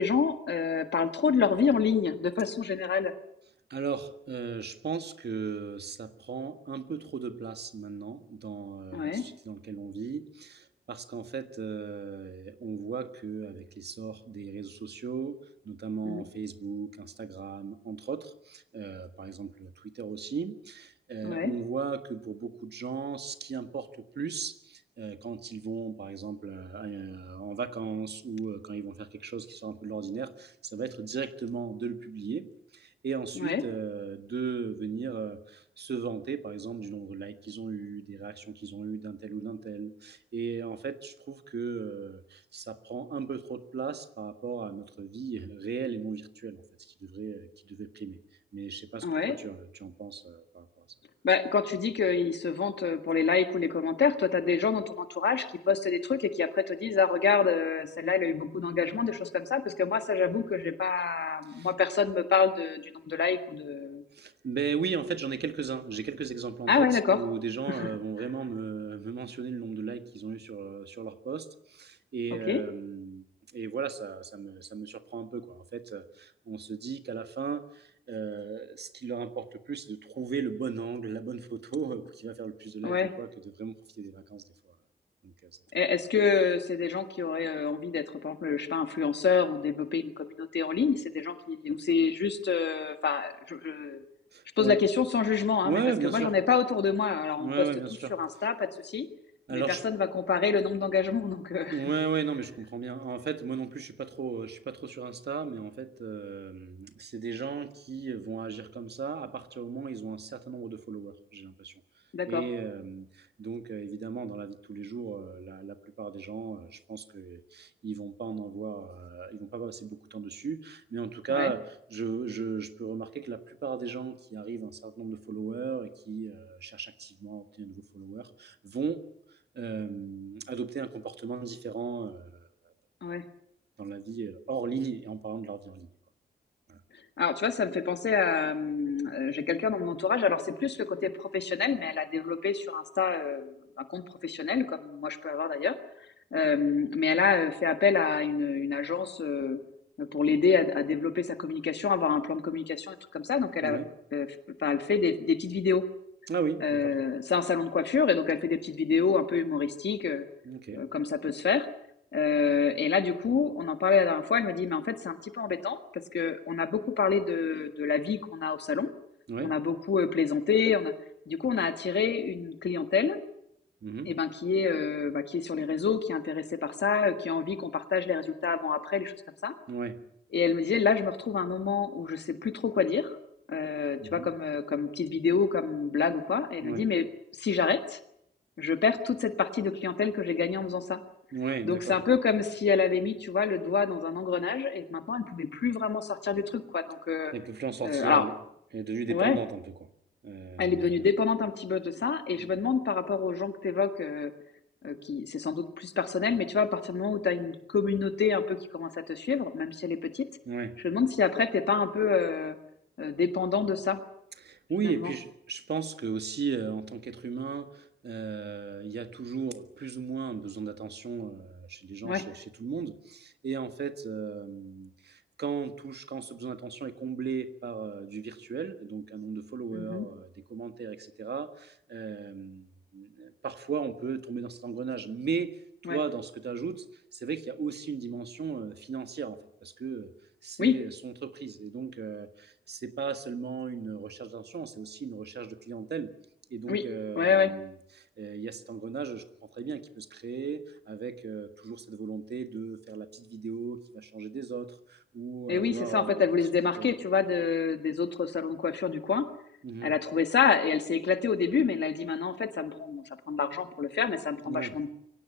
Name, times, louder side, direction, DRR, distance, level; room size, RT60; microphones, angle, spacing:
voice 1, 0.0-3.1 8.9-9.2 16.0-16.2 21.2-21.5 33.4-33.6 49.0-49.4 51.2-64.0 66.7-67.2 67.7-67.9 72.5-72.6 82.8-83.1 85.7-94.0 94.6-95.8 96.1-97.6 98.2-99.1 99.5-101.8 112.1-112.4 121.3-121.5 133.0-133.2 137.2-145.7 146.3-149.6 150.0-153.8 154.1-154.3 154.6-155.8 156.6-160.2 160.7-161.7 162.1-165.8 166.1-168.9 169.4-170.9 171.3-173.2 174.0-179.1 179.4-179.5 180.3-183.2 183.5-187.0 187.3-188.0 188.6-191.0 191.6-197.3 197.8-198.3 199.1-199.4 200.6-204.3 204.8-210.3 210.8-212.6 213.0-214.0 215.0-215.1 222.0-222.2 229.7-230.0 235.9-236.0 240.6-240.7 246.7-246.8 247.2-247.5 255.5-259.3 259.8-264.9, left 6 dB, 80° left, 9 dB, 1.7 m, -27 dB
voice 2, 3.7-15.4 15.6-48.2 48.5-50.8 61.5-61.7 64.1-73.2 73.5-84.4 85.2-85.5 94.3-94.8 95.6-96.4 97.4-98.2 99.5-99.8 101.7-111.7 112.3-129.0 129.5-132.5 133.8-135.9 136.7-136.8 153.6-153.9 156.3-156.9 160.4-160.8 169.3-169.6 173.8-174.1 179.7-180.1 184.0-184.3 186.6-186.9 191.3-192.0 197.3-198.3 198.7-199.9 200.2-201.0 202.3-202.5 210.4-210.8 214.4-232.7 232.9-236.8 237.1-240.1 240.4-246.1 246.5-249.3 249.5-256.4 256.7-257.0 259.6-259.9 264.5-264.8, right 6 dB, 70° right, 10 dB, 1.7 m, -36 dB
24.0 x 17.5 x 8.5 m, 0.75 s
wide cardioid pair, 180°, 18 cm